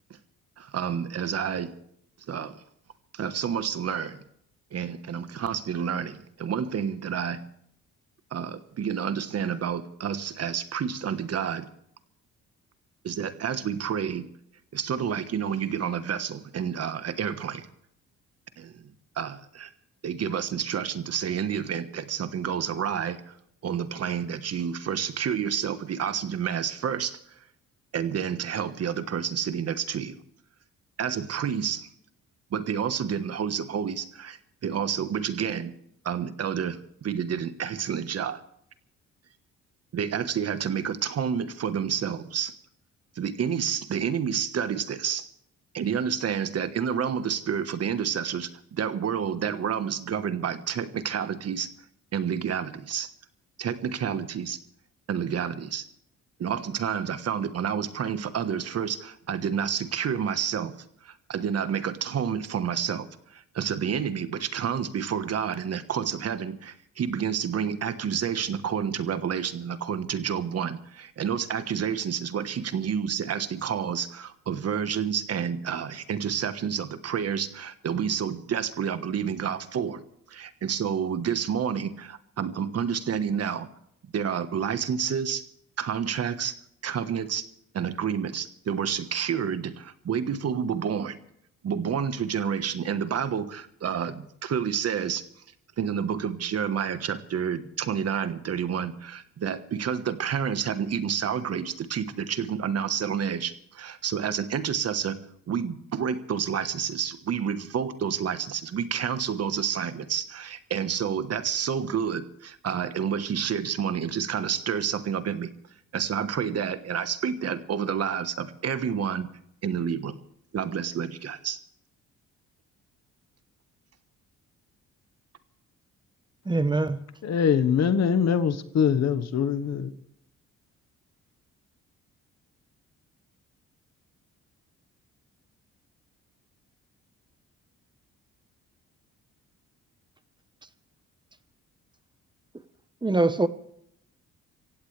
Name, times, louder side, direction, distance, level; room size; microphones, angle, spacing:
voice 1, 0.6-1.7 2.3-2.6 3.1-4.2 4.7-7.4 8.3-11.7 13.0-14.3 14.7-17.7 18.6-19.7 20.0-23.3 23.6-27.2 27.9-30.2 31.0-31.9 32.5-35.7 36.0-38.4 39.9-42.6 43.1-45.3 45.7-51.7 52.1-53.1 53.6-54.6 55.1-55.8 56.4-60.7 61.0-80.0 80.3-83.7 84.1-85.4 85.8-86.5 86.8-87.4 87.7-91.2 91.6-95.2 95.8-105.2 105.5-115.5 115.9-119.3 119.6-120.2 120.5-121.6, right 7 dB, 55° right, 1.3 m, -29 dB
voice 2, 126.4-127.1 143.0-143.5, right 2 dB, 15° right, 1.0 m, -23 dB
voice 3, 127.2-129.9, left 7 dB, 60° left, 1.3 m, -23 dB
25.5 x 16.0 x 3.4 m
cardioid pair, 90°, 30 cm